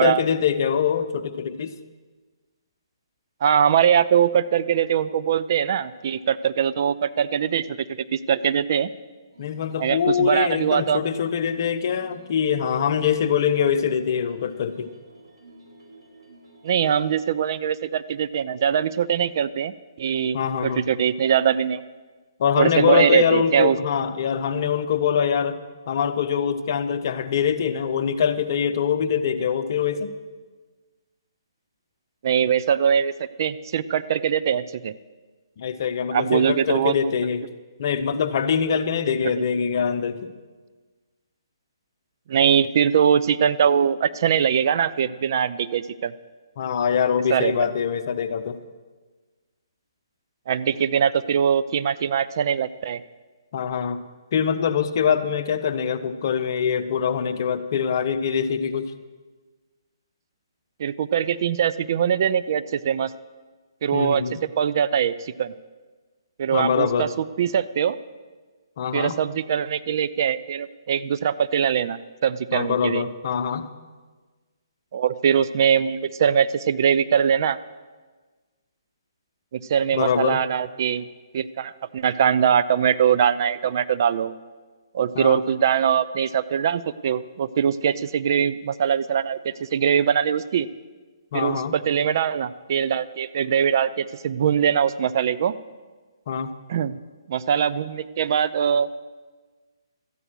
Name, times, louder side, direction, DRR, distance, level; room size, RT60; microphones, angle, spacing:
voice 1, 0.0-1.7 9.4-14.9 20.3-20.8 22.4-25.6 25.9-30.1 35.6-37.4 37.8-40.3 46.6-48.6 53.5-54.0 54.3-58.9 63.9-64.4 66.5-67.1 68.8-69.2 72.5-73.7 79.9-80.4 85.1-85.4 91.3-91.8 96.3-96.5, left 7 dB, 50° left, 10 dB, 0.8 m, -23 dB
voice 2, 3.4-7.8 8.1-8.9 9.8-11.0 16.6-20.4 20.6-21.8 22.6-23.8 32.2-33.1 33.4-34.9 36.1-37.1 42.3-46.1 47.3-47.7 50.5-53.0 60.8-63.1 63.8-64.2 64.6-65.5 66.4-68.0 68.9-73.0 74.9-77.6 79.5-81.0 81.3-84.3 84.9-90.7 91.3-95.5 96.7-97.0 97.3-98.9, right 8 dB, 45° right, 14 dB, 0.4 m, -22 dB
sound 1, 9.3-16.9, equal, 70° right, 4.8 m, -52 dB
13.5 x 9.4 x 6.1 m, 1.4 s
figure-of-eight pair, 140°, 3 cm